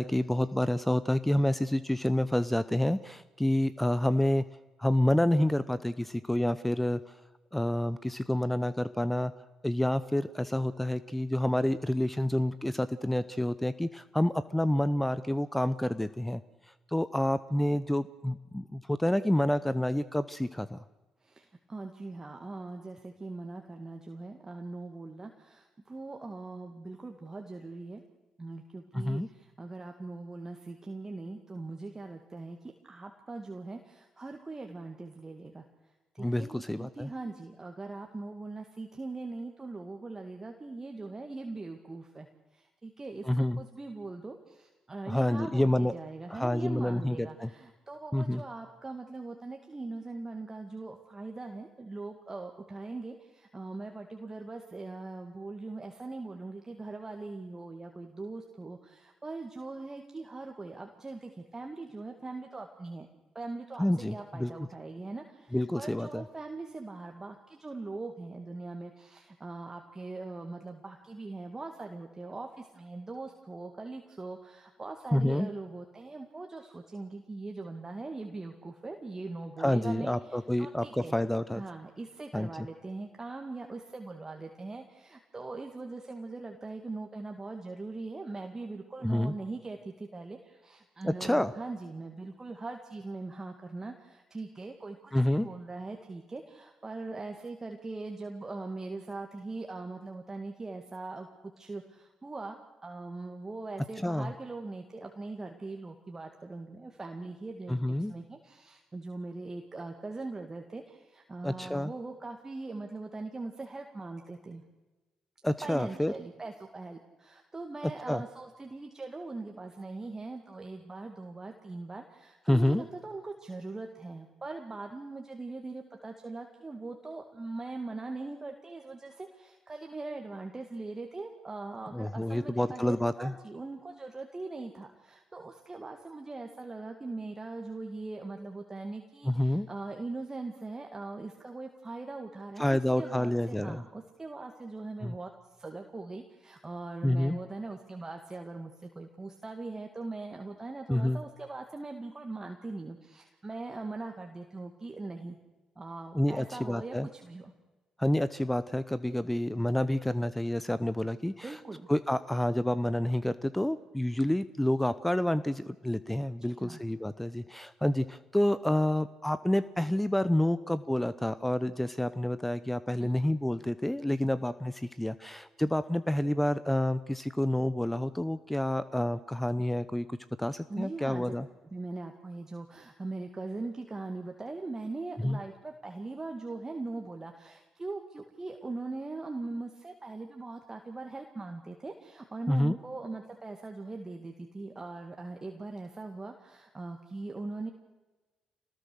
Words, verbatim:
कि बहुत बार ऐसा होता है कि हम ऐसी सिचुएशन में फँस जाते हैं कि अ, हमें हम मना नहीं कर पाते किसी को या फिर अ, किसी को मना ना कर पाना या फिर ऐसा होता है कि जो हमारे रिलेशंस उनके साथ इतने अच्छे होते हैं कि हम अपना मन मार के वो काम कर देते हैं। तो आपने जो होता है ना कि मना करना ये कब सीखा था? अ, जी हाँ। अ, जैसे कि मना करना जो है अ, नो बोलना वो अ, बिल्कुल बहुत ज़रूरी है। अ, हुँ, क्योंकि हुँ। अगर आप नो बोलना सीखेंगे नहीं तो मुझे क्या लगता है कि आपका जो है हर कोई एडवांटेज ले लेगा। ठीक है? बिल्कुल सही बात क्योंकि है। हाँ जी, अगर आप नो बोलना सीखेंगे नहीं तो लोगों को लगेगा कि ये जो है ये बेवकूफ़ है। ठीक है? हुँ, इसको हुँ। कुछ भी बोल दो, अ, ये हाँ जी, हाँ ये बोलते मना जाएगा, है ना? हाँ, ये ये मना मान नहीं लेगा। करते हैं। तो हुँ, वो जो हुँ। आपका मतलब होता है ना कि इनोसेंट पन का जो फ़ायदा है लोग अ, उठाएँगे। अ, मैं पर्टिकुलर बस अ, बोल रही हूँ, ऐसा नहीं बोलूँगी कि घर वाले ही हो या कोई दोस्त हो, पर जो है कि हर कोई अब ज देखिए फैमिली जो है, फैमिली तो अपनी है। फैमिली तो हाँ आपसे जी, क्या फ़ायदा बिल्कुल, उठाएगी, है ना? बिल्कुल पर सही बात है। जो फैमिली से बाहर बाकी जो लोग हैं दुनिया में, अ, आपके अ, मतलब बाकी भी हैं, बहुत सारे होते हैं, ऑफ़िस में दोस्त हो, कलीग्स हो, बहुत हुँ, सारे अ, हुँ। लोग होते हैं, वो जो सोचेंगे कि ये जो बंदा है ये बेवकूफ़ है, ये नो हाँ बोलेगा जी, नहीं, आपका कोई तो आपका ठीक है। फ़ायदा उठा हाँ, इससे हाँ करवा जी। लेते हैं काम या उससे बुलवा लेते हैं। तो इस वज़ह से मुझे लगता है कि नो कहना बहुत ज़रूरी है। मैं भी बिल्कुल नो हुँ। नहीं कहती थी पहले। अच्छा! अ, हाँ जी, मैं बिल्कुल हर चीज़ में हाँ करना, ठीक है, कोई हुँ, कुछ भी हुँ। बोल रहा है ठीक है। पर ऐसे ही करके जब अ, मेरे साथ ही अ, मतलब होता नहीं कि ऐसा कुछ हुआ, अम, वो ऐसे अच्छा। बाहर के लोग नहीं थे, अपने ही घर के ही लोग की बात करूँगी मैं, फैमिली ही हुँ, रिलेटिव्स हुँ। में ही, जो मेरे एक अ, कज़िन ब्रदर थे। अ, अच्छा, वो वो काफ़ी मतलब होता है ना कि मुझसे हेल्प माँगते थे। अच्छा फिर? फाइनेंशियली पैसों का हेल्प। तो मैं अच्छा। अ, सोचती थी कि चलो उनके पास नहीं है तो एक बार, दो बार, तीन बार, तो हुँ, मुझे हुँ। लगता था उनको ज़रूरत है। पर बाद में मुझे धीरे-धीरे पता चला कि वो तो मैं मना नहीं करती इस वज़ह से खाली मेरा एडवांटेज ले रहे थे। अ, अगर ओहो! ये असल में तो बहुत देखा जाए गलत तो बात हाँ है। जी, उनको ज़रूरत ही नहीं था। तो उसके बाद से मुझे ऐसा लगा कि मेरा जो ये मतलब होता है ना कि हुँ, हुँ। अ, इनोसेंस है, अ, इसका कोई फ़ायदा उठा रहा है। फ़ायदा उसके उठा बाद लिया से जा रहा हाँ, है। उसके बाद से जो है मैं हुँ। बहुत सजग हो गई। और हुँ, मैं हुँ। होता है ना उसके बाद से अगर मुझसे कोई पूछता भी है तो मैं होता है ना हुँ, थोड़ा-सा हुँ। उसके बाद से मैं बिल्कुल मानती नहीं हूँ। मैं अ, मना कर देती हूँ कि नहीं, अ, नहीं, पैसा अच्छी हो बात या है। कुछ भी हो। हाँ, नहीं अच्छी बात है, कभी-कभी मना भी करना चाहिए जैसे आपने बोला कि बिल्कुल। कोई अ, हाँ, जब आप मना नहीं करते तो यूजुअली लोग आपका एडवांटेज अ, लेते हैं, जी बिल्कुल हाँ। सही बात है जी। हाँ जी, तो अ, आपने पहली बार नो कब बोला था? और जैसे आपने बताया कि आप पहले नहीं बोलते थे, लेकिन अब आपने सीख लिया। जब आपने पहली बार अ, किसी को नो बोला हो तो वो क्या अ, कहानी है कोई कुछ बता सकते हैं आप, जी क्या हाँ, हुआ था? जैसे अभी मैंने आपको ये जो अ, मेरे कज़िन की कहानी बताई, मैंने हुँ, लाइफ़ में पहली बार जो है नो बोला। क्यों? क्योंकि उन्होंने अ, मुझसे पहले भी बहुत काफ़ी बार हेल्प माँगते थे और मैं हुँ, हुँ, उनको मतलब पैसा जो है दे देती थी। और अ, एक बार ऐसा हुआ अ, कि उन्होंने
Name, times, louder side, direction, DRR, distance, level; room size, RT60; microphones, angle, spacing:
voice 1, 0.0-4.4 4.8-7.2 7.5-9.3 9.6-16.4 16.9-20.8 28.9-29.3 36.2-37.1 43.3-43.6 45.1-45.9 46.3-47.5 48.1-48.4 63.8-64.5 65.5-66.2 75.1-75.5 79.6-81.6 82.3-82.7 89.0-89.3 91.0-91.5 95.1-95.5 104.0-104.3 107.7-108.1 111.4-111.9 115.4-116.1 118.1-118.2 122.5-122.8 131.9-133.3 139.2-139.7 142.6-143.8 145.0-145.2 147.0-147.4 150.9-151.2 156.1-157.1 158.0-161.6 161.9-181.5 185.2-185.4 192.5-192.8, left 1 dB, 5° left, 15 dB, 0.8 m, -28 dB
voice 2, 21.2-28.0 28.4-32.6 32.9-35.6 36.1-42.3 42.5-63.1 63.3-81.1 81.5-101.3 101.6-102.6 102.8-114.6 115.6-145.3 145.6-155.4 155.8-157.5 161.4-161.9 166.4-166.8 173.0-173.1 180.7-181.3 181.7-197.7, right 3 dB, 25° right, 3 dB, 2.1 m, -41 dB
26.5 x 19.5 x 6.5 m, 1.2 s
figure-of-eight pair, 40°, 2 cm